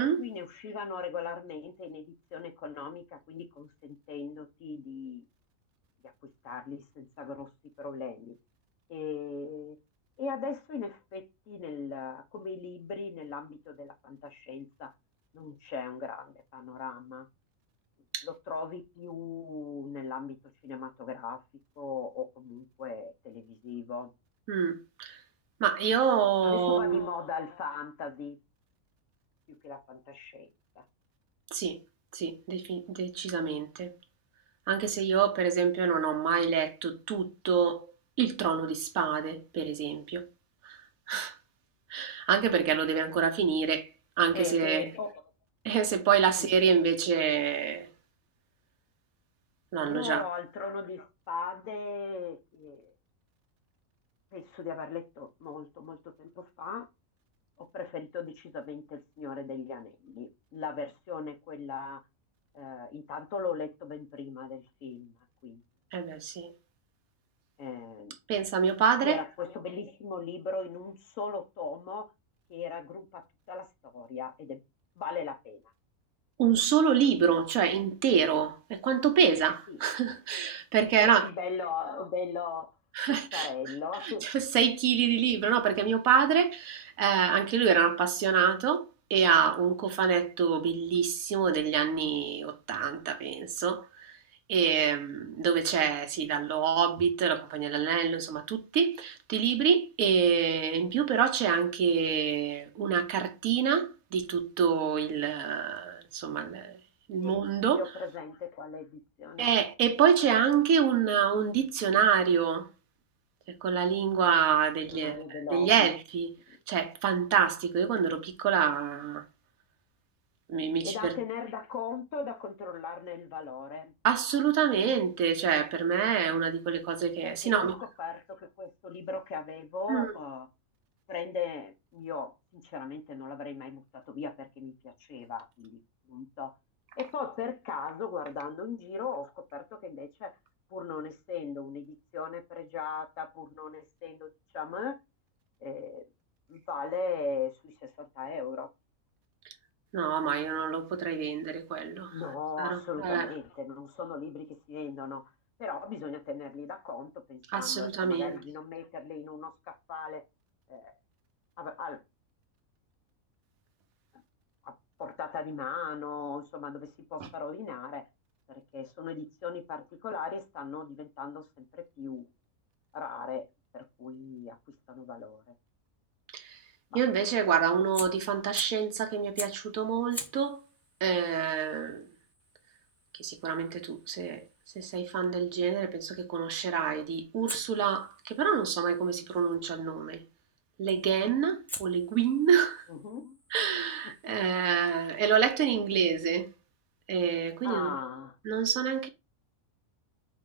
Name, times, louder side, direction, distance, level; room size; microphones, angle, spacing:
voice 1, 0.0-5.2 6.4-8.3 8.9-9.8 10.2-14.9 15.3-17.3 18.2-20.4 20.6-21.4 21.8-24.1 26.4-28.4 29.5-30.8 44.3-45.2 46.3-46.5 49.8-52.9 54.3-56.9 57.6-62.0 62.5-65.1 65.4-65.6 67.6-68.2 69.0-72.1 72.5-74.6 75.0-75.6 79.7-79.8 80.8-82.7 83.1-84.3 107.2-107.4 107.7-109.6 114.9-115.9 116.5-116.6 120.8-123.9 127.2-130.5 131.1-135.8 136.1-136.5 137.0-140.3 140.7-145.0 145.6-146.0 146.5-148.7 152.1-155.3 155.6-160.2 160.7-160.9 161.6-162.0 164.6-168.1 168.5-172.3 172.9-173.5 173.7-174.6 174.9-175.5 176.9-177.0 192.9-193.4 194.0-194.3 197.6-198.4, left 5 dB, 70° left, 1.0 m, -38 dB
voice 2, 24.5-25.2 25.6-27.0 31.5-31.8 32.1-33.9 34.7-37.9 38.2-40.2 40.6-40.8 41.1-41.4 41.9-43.9 44.2-44.9 45.6-47.9 49.7-50.2 65.9-66.5 68.3-69.2 76.4-81.3 83.0-83.5 84.0-88.8 89.1-94.1 94.5-106.8 107.1-107.8 109.4-112.7 113.6-115.2 115.5-116.3 116.7-119.2 120.5-121.2 124.0-127.7 129.9-130.1 149.9-152.2 152.6-153.3 157.5-158.4 176.3-176.6 176.9-180.6 181.0-182.1 183.1-184.4 184.8-190.2 190.8-192.8 193.5-196.5 197.1-198.0 198.4-199.1, right 7 dB, 75° right, 1.1 m, -27 dB
Fire, 177.9-178.9 179.4-179.7 180.1-185.0 187.5-189.6 190.9-191.2 191.7-195.1, equal, 5° left, 0.3 m, -45 dB
4.7 x 2.3 x 3.6 m
omnidirectional pair, 1.5 m